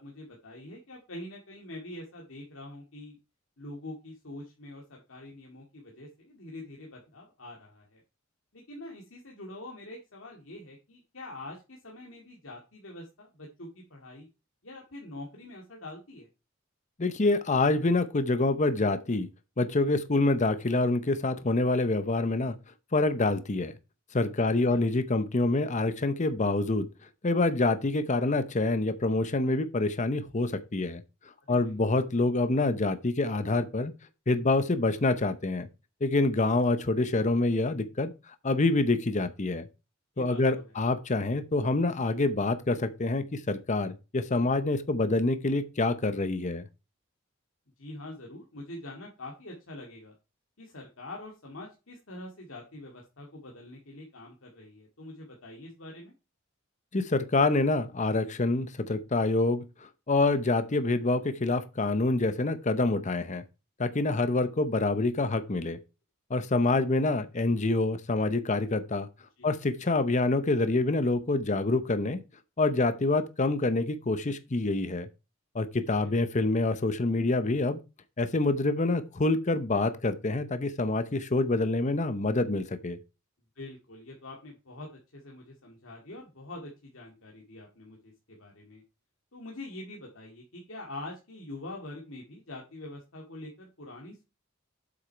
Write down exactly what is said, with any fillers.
मुझे बताइए कि अब कहीं न कहीं मैं भी ऐसा देख रहा हूँ कि लोगों की सोच में और सरकारी नियमों की वजह से धीरे-धीरे बदलाव आ रहा है। लेकिन ना इसी से जुड़ा हुआ मेरा एक सवाल ये है कि क्या आज के समय में भी जाति व्यवस्था बच्चों की पढ़ाई या फिर नौकरी में असर डालती है? देखिए, आज भी ना कुछ जगहों पर जाति बच्चों के स्कूल में दाखिला और उनके साथ होने वाले व्यवहार में ना फर्क डालती है। सरकारी और निजी कंपनियों में आरक्षण के बावजूद कई बार जाति के कारण ना चयन या प्रमोशन में भी परेशानी हो सकती है। और जी। बहुत लोग अब ना जाति के आधार पर भेदभाव से बचना चाहते हैं, लेकिन गांव और छोटे शहरों में यह दिक्कत अभी भी देखी जाती है। तो ये बात अगर तो है। आप चाहें तो हम ना आगे बात कर सकते हैं कि सरकार या समाज ने इसको बदलने के लिए क्या कर रही है। जी हाँ, ज़रूर। मुझे जानना काफ़ी अच्छा लगेगा कि सरकार और समाज किस तरह से जाति व्यवस्था को बदलने के लिए काम कर रही है। तो मुझे बताइए इस बारे में। जी, सरकार ने ना आरक्षण, सतर्कता आयोग और जातीय भेदभाव के खिलाफ कानून जैसे ना कदम उठाए हैं, ताकि ना हर वर्ग को बराबरी का हक मिले। और समाज में ना एन जी ओ, सामाजिक कार्यकर्ता और जी। शिक्षा अभियानों के जरिए भी ना लोगों को जागरूक करने और जातिवाद कम करने की कोशिश की गई है। और ठीक है। किताबें, फिल्में और सोशल मीडिया भी अब ऐसे मुद्दे पर ना खुलकर बात करते हैं, ताकि समाज की सोच बदलने में ना मदद मिल सके। बिल्कुल, ये तो आपने बहुत अच्छे से मुझे समझा दिया और बहुत अच्छी जानकारी दी आपने मुझे इसके बारे में। तो मुझे ये भी बताइए कि क्या आज के युवा वर्ग में भी जाति व्यवस्था को लेकर पुरानी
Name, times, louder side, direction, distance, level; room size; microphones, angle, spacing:
voice 1, 0.0-3.2 3.6-8.0 8.5-14.3 14.6-16.3 24.5-24.9 31.5-31.9 40.2-40.6 47.8-50.1 50.6-56.1 69.4-69.5 75.7-76.1 83.6-88.8 89.3-94.2, left 1 dB, 80° left, 2.1 m, -45 dB
voice 2, 17.0-19.3 19.6-22.6 22.9-23.7 24.1-26.9 27.2-31.0 31.5-33.9 34.3-35.7 36.0-39.7 40.2-46.7 56.9-63.4 63.8-65.8 66.3-69.1 69.4-72.2 72.6-75.1 75.5-77.8 78.2-83.0, left 2 dB, 35° left, 0.8 m, -26 dB
8.0 x 6.2 x 4.5 m
head